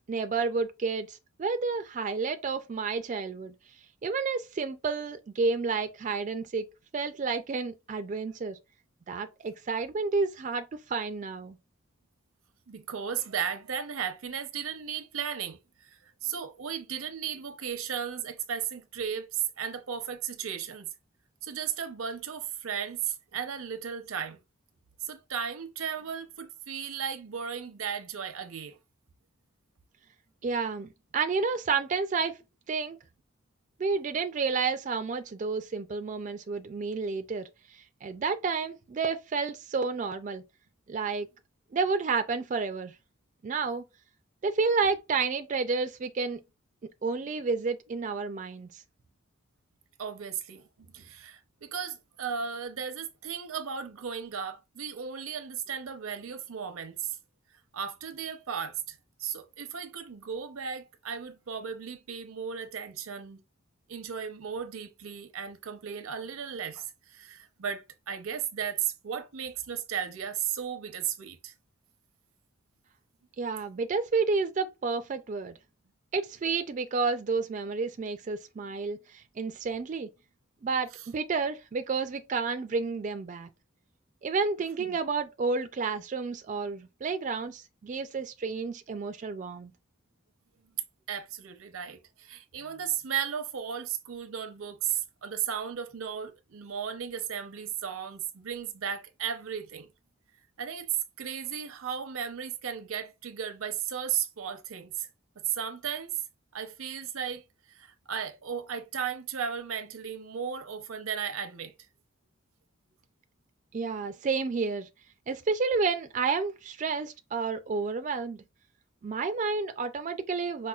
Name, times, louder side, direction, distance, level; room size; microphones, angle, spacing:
voice 1, 0.1-3.5 4.0-6.7 6.9-8.6 9.1-11.6 30.4-32.4 32.7-33.0 33.8-40.4 40.9-41.3 41.7-42.9 43.4-43.8 44.4-46.4 47.0-48.8 73.4-75.6 76.1-80.1 80.6-83.5 84.2-89.7 113.7-114.9 115.3-118.4 119.0-120.7, right 4 dB, 35° right, 0.3 m, -30 dB
voice 2, 12.7-15.6 15.9-20.9 21.4-24.4 25.0-28.8 50.0-57.2 57.7-63.4 63.9-71.5 84.8-85.0 91.1-99.9 100.6-105.1 105.5-106.1 106.5-107.4 107.7-111.7, right 8 dB, 90° right, 0.6 m, -35 dB
5.3 x 2.2 x 2.3 m
head